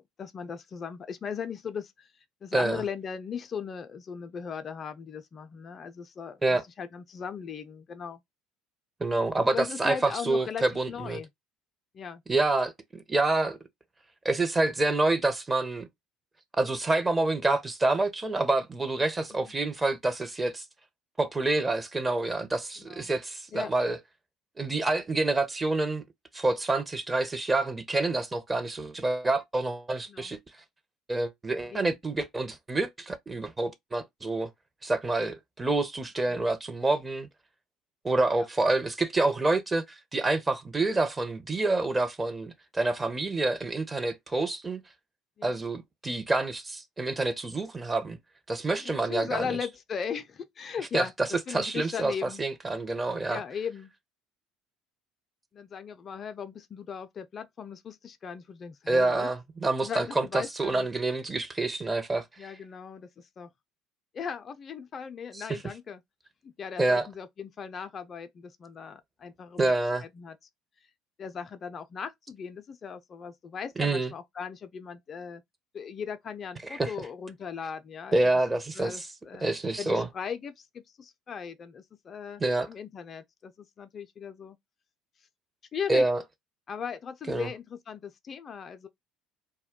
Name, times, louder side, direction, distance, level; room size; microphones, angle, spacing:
voice 1, 0.0-2.1 2.4-8.2 9.5-11.3 11.9-12.2 19.3-19.5 22.8-23.1 23.5-23.7 30.1-30.3 31.7-32.0 36.2-36.4 38.4-38.5 45.4-45.6 48.8-51.1 51.5-52.4 53.3-53.9 55.5-59.3 59.8-60.9 62.4-63.5 64.1-66.0 66.4-69.7 70.0-70.4 71.2-75.4 75.7-78.2 78.8-82.4 82.7-84.6 85.7-86.1 86.7-88.9, left 7 dB, 40° left, 0.4 m, -38 dB
voice 2, 9.0-11.2 12.3-13.6 14.2-15.9 16.6-20.6 21.2-24.0 24.6-26.0 26.3-30.4 31.1-34.5 34.8-37.3 38.0-44.8 45.4-48.2 48.5-49.5 50.9-53.4 58.9-62.5 65.3-65.6 66.8-67.1 69.6-70.0 73.8-74.1 76.7-76.9 78.1-79.1 79.4-80.1 82.4-82.7 85.9-86.2 87.3-87.5, right 2 dB, 20° right, 0.7 m, -27 dB
2.2 x 2.2 x 3.5 m
hypercardioid pair, 65°, 0 cm